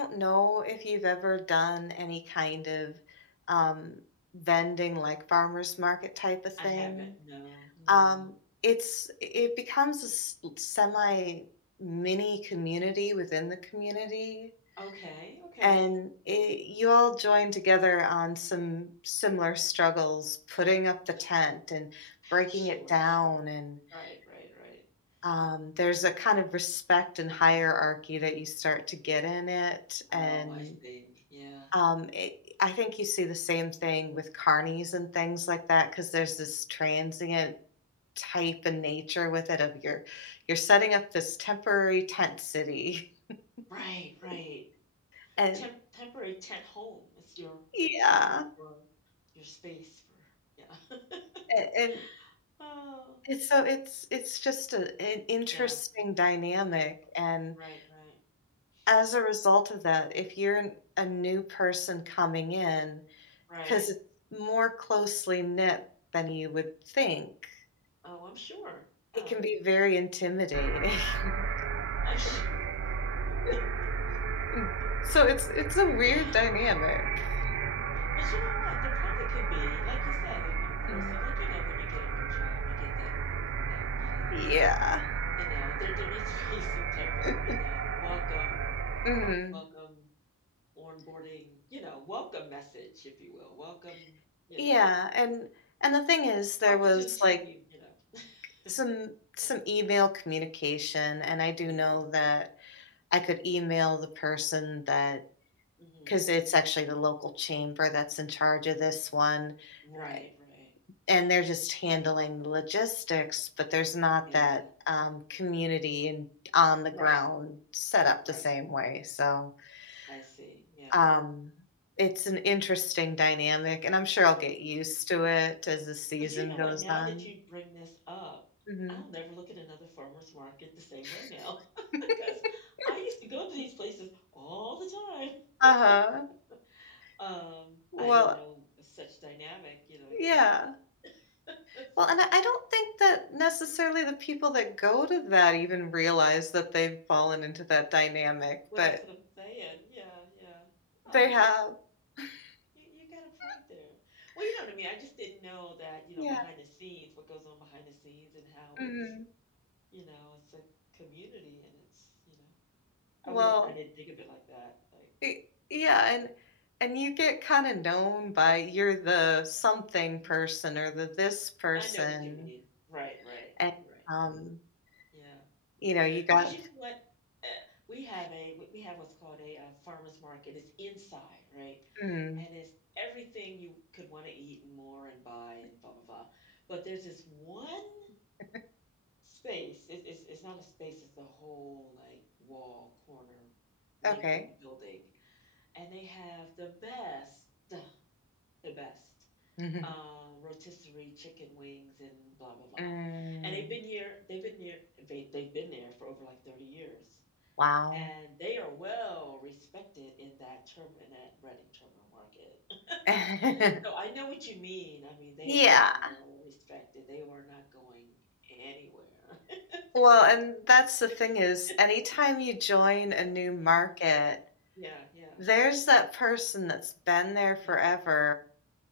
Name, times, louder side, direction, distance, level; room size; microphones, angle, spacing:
voice 1, 0.0-3.0 3.5-4.0 4.3-7.0 7.9-8.3 8.6-11.4 11.8-14.5 15.6-23.8 25.2-30.8 31.7-32.3 32.6-37.5 38.2-43.0 45.4-45.6 47.7-48.5 51.5-52.0 53.3-57.5 58.9-63.0 63.7-63.9 64.3-65.8 66.1-67.5 69.2-71.4 73.4-73.6 74.5-74.7 75.0-77.5 80.9-81.1 84.3-85.1 87.2-87.6 89.0-89.6 94.6-95.5 95.8-97.4 98.7-99.1 99.4-102.8 103.1-105.2 106.1-109.8 111.1-116.3 116.5-117.5 117.7-120.1 120.9-121.5 122.0-127.2 128.7-129.0 131.0-131.3 132.8-132.9 135.6-136.2 137.9-138.3 140.1-140.7 142.0-149.0 151.1-151.7 152.2-152.5 153.4-153.6 156.2-156.4 158.8-159.2 163.3-163.7 165.2-165.4 165.7-166.3 166.8-172.3 173.6-173.7 174.1-174.6 175.8-176.5 182.0-182.4 194.0-194.4 199.6-199.9 202.8-203.4 207.6-208.1 213.1-213.8 215.4-216.2 219.9-224.4 225.4-228.3, left 4 dB, 50° left, 0.8 m, -27 dB
voice 2, 6.6-8.3 12.6-12.7 14.8-15.9 21.2-21.3 22.2-23.4 23.9-24.8 30.1-31.7 43.7-44.6 45.1-47.6 48.2-48.8 49.3-50.3 50.6-51.4 51.8-52.3 52.6-53.2 55.5-55.8 57.5-58.1 58.7-58.9 63.5-63.8 68.0-68.8 69.1-69.4 72.0-72.5 76.0-76.4 77.9-84.4 85.4-88.7 89.0-89.1 89.5-90.1 90.7-94.2 94.5-94.8 96.6-98.8 99.4-99.5 101.6-102.1 105.8-106.1 109.8-110.7 114.3-114.7 116.9-117.2 118.2-118.4 120.0-121.0 126.2-128.4 128.9-131.9 132.2-135.7 136.6-140.7 141.0-141.8 148.7-150.7 151.0-151.5 152.7-159.1 159.9-160.6 160.9-162.5 163.2-165.1 170.2-170.3 171.7-172.6 172.9-173.5 173.8-174.0 175.1-175.4 176.0-176.9 177.4-182.7 183.0-188.1 189.2-193.5 194.0-197.4 197.7-198.0 198.6-199.1 199.8-207.2 207.9-218.2 218.5-220.3 221.7-221.8 223.7-223.9 224.8-225.5 227.6-227.8, equal, 15° left, 2.8 m, -45 dB
sound 1, 70.5-89.3, right 5 dB, 55° right, 0.3 m, -32 dB
13.5 x 4.8 x 4.2 m
head